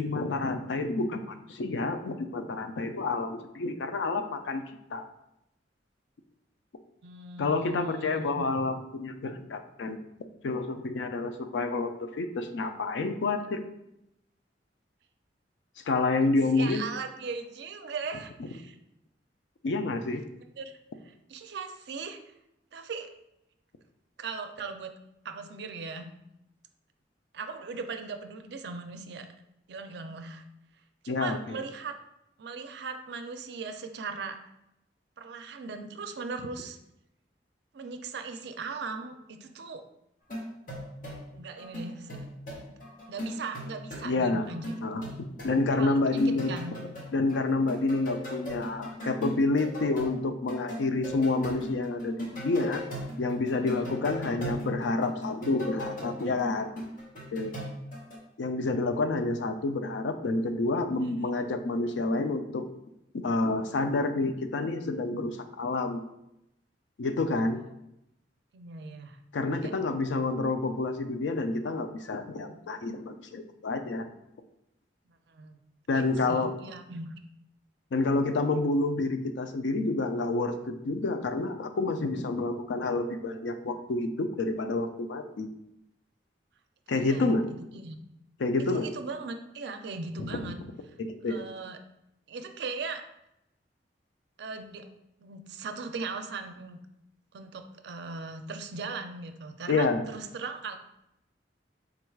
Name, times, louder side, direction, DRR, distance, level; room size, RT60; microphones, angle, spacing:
voice 1, 0.0-4.6 4.9-5.1 7.4-10.0 10.4-13.6 15.9-16.9 18.4-18.5 19.6-20.2 31.1-31.6 44.0-44.4 44.8-45.0 45.4-46.6 47.1-52.8 53.2-56.7 57.3-57.5 58.4-62.6 63.2-66.0 67.0-67.6 69.3-74.1 75.9-76.5 77.9-85.5 86.9-87.5 88.4-88.9 90.2-90.5 91.0-91.4 99.7-100.0, left 3 dB, 85° left, 8 dB, 0.4 m, -29 dB
voice 2, 7.0-8.5 16.5-18.8 20.6-20.8 21.0-22.2 22.7-23.1 24.2-24.9 25.2-26.1 27.3-29.3 29.7-30.4 31.0-31.9 32.4-34.4 35.2-36.8 37.7-39.8 41.3-42.1 43.1-44.7 45.7-46.2 46.5-46.8 53.5-53.9 61.2-61.4 68.5-69.2 69.6-70.1 75.3-75.6 75.9-77.1 86.9-87.3 87.7-88.0 88.7-90.6 90.9-91.0 91.3-91.8 92.3-93.0 94.4-94.9 95.2-96.8 97.3-100.8, right 4 dB, 65° right, 7 dB, 0.4 m, -39 dB
sound 1, 40.3-41.3 41.6-44.1 44.4-45.6 46.0-47.4 47.7-58.2, equal, 50° left, 1.0 m, -39 dB
3.7 x 2.3 x 4.5 m, 0.85 s
head